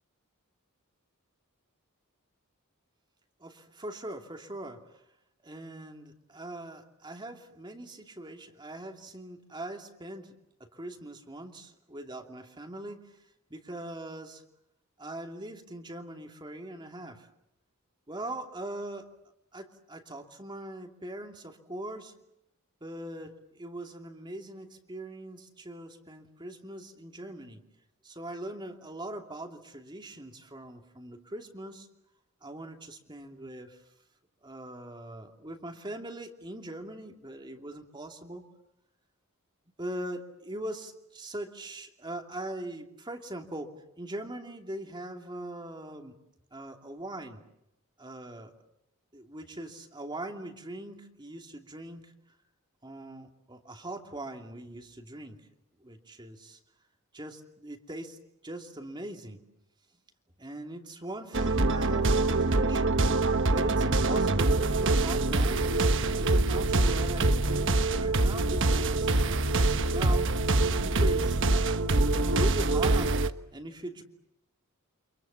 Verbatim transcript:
Of, for sure, for sure. And uh, I have many situations. I have seen, I spent a Christmas once without my family because I lived in Germany for a year and a half. Well, uh, I, I talked to my parents, of course, but it was an amazing experience to spend Christmas in Germany. So I learned a, a lot about the traditions from, from the Christmas I wanted to spend with uh, with my family in Germany, but it wasn't possible. But it was such. Uh, I, for example, in Germany they have um, a, a wine, uh, which is a wine we drink. We used to drink on a hot wine we used to drink, which is just it tastes just amazing. And it's one thing I have to mention, but it's impossible to do it also in the country where I live now because, well, it's really hot, and if you dr-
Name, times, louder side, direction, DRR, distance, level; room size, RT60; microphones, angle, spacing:
voice 1, 3.4-5.0 5.4-10.3 10.6-13.2 13.5-14.4 15.0-17.3 18.1-19.1 19.5-22.1 22.8-27.6 28.0-31.9 32.4-33.8 34.4-38.5 39.8-46.1 46.5-47.4 48.0-48.5 49.1-52.1 52.8-55.4 55.8-56.6 57.1-58.2 58.4-59.4 60.4-63.0 63.5-65.7 66.2-69.2 69.9-70.4 70.8-71.4 72.3-73.1 73.5-74.0, right 1 dB, 20° right, 3 dB, 2.8 m, -41 dB
sound 1, 61.3-73.3, right 2 dB, 55° right, 1.3 m, -25 dB
30.0 x 27.0 x 7.2 m, 0.79 s
head